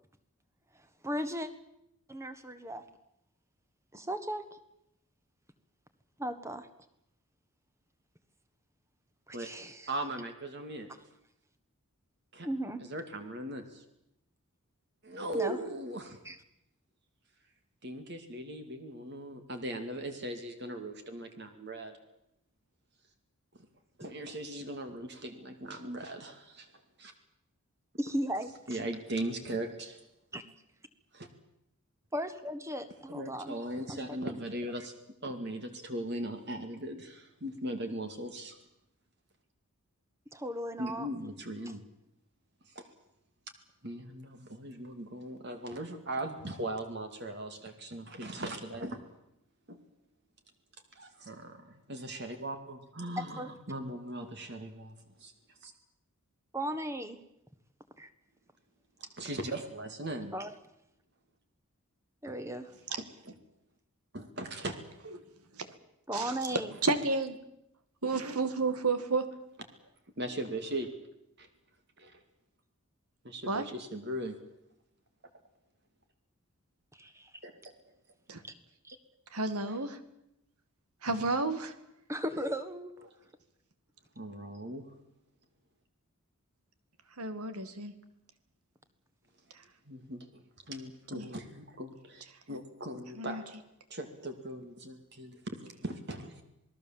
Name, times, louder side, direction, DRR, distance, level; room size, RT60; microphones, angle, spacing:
voice 1, 1.0-1.5 2.1-2.8 3.9-4.6 6.2-6.7 9.3-9.9 12.4-12.8 15.3-15.6 16.2-16.4 28.0-28.8 30.3-30.4 32.1-33.5 34.2-34.3 40.3-41.1 53.2-53.5 56.5-57.2 58.0-58.1 60.3-60.5 62.2-62.8 66.1-66.7 77.0-77.3 78.8-79.0 82.1-82.9, equal, 10° right, 10 dB, 1.4 m, -36 dB
voice 2, 9.9-10.9 12.3-12.5 12.8-13.8 15.0-16.2 17.8-21.9 24.0-26.7 27.0-27.1 28.1-29.9 31.1-31.3 33.1-34.9 35.2-38.6 40.8-41.8 42.8-42.9 43.8-49.0 49.7-49.8 50.9-54.9 55.2-55.3 55.6-55.7 59.0-60.3 62.3-62.4 63.0-63.4 64.1-64.7 66.7-67.0 69.6-69.7 70.2-70.9 71.4-71.5 72.0-72.2 73.2-74.4 77.4-77.5 79.7-79.8 81.1-81.2 82.3-82.5 84.2-84.9 89.9-92.2 92.5-93.4 93.9-96.4, right 1 dB, 50° right, 6 dB, 2.4 m, -39 dB
voice 3, 66.1-67.3 68.0-69.2 73.5-73.6 78.3-78.4 79.3-80.0 81.0-81.7 87.2-87.9 91.1-91.3 93.2-93.4, right 3 dB, 90° right, 10 dB, 2.2 m, -31 dB
27.5 x 19.5 x 7.5 m, 0.83 s
head